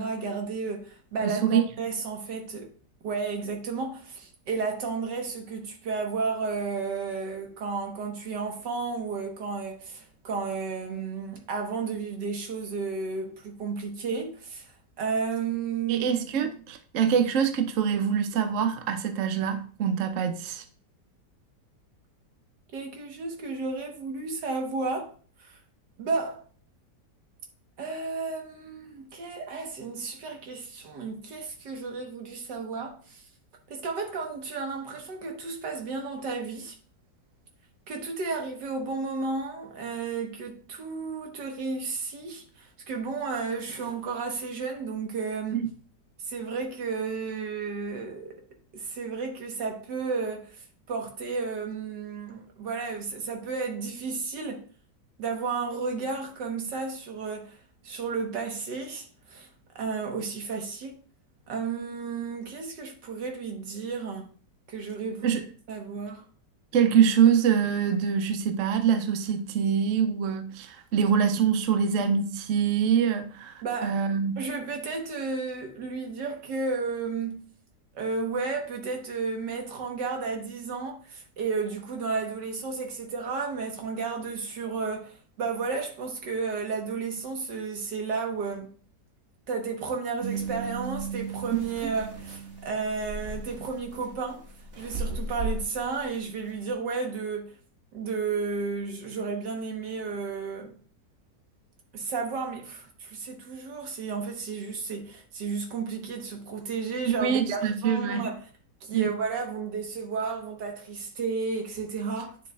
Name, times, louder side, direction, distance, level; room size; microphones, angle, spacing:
voice 1, 0.0-2.7 3.0-14.7 15.0-16.2 22.7-25.1 25.4-25.6 26.0-26.4 27.8-33.2 33.7-36.7 37.9-45.6 46.3-48.4 48.7-54.6 55.2-57.6 57.8-59.5 59.8-60.9 61.5-64.3 64.7-65.4 65.7-66.2 73.6-74.0 74.4-77.5 77.9-88.7 89.5-94.4 94.8-97.5 97.9-100.8 101.9-108.4 108.8-112.4, right 4 dB, 85° right, 1.9 m, -32 dB
voice 2, 1.2-1.6 15.9-20.6 45.6-45.7 65.2-65.4 66.7-74.4 107.1-108.2 108.9-109.1, right 7 dB, 60° right, 1.0 m, -24 dB
sound 1, 90.2-96.1 96.5-96.6, right 4 dB, 45° right, 1.8 m, -36 dB
10.0 x 6.5 x 2.4 m
omnidirectional pair, 1.8 m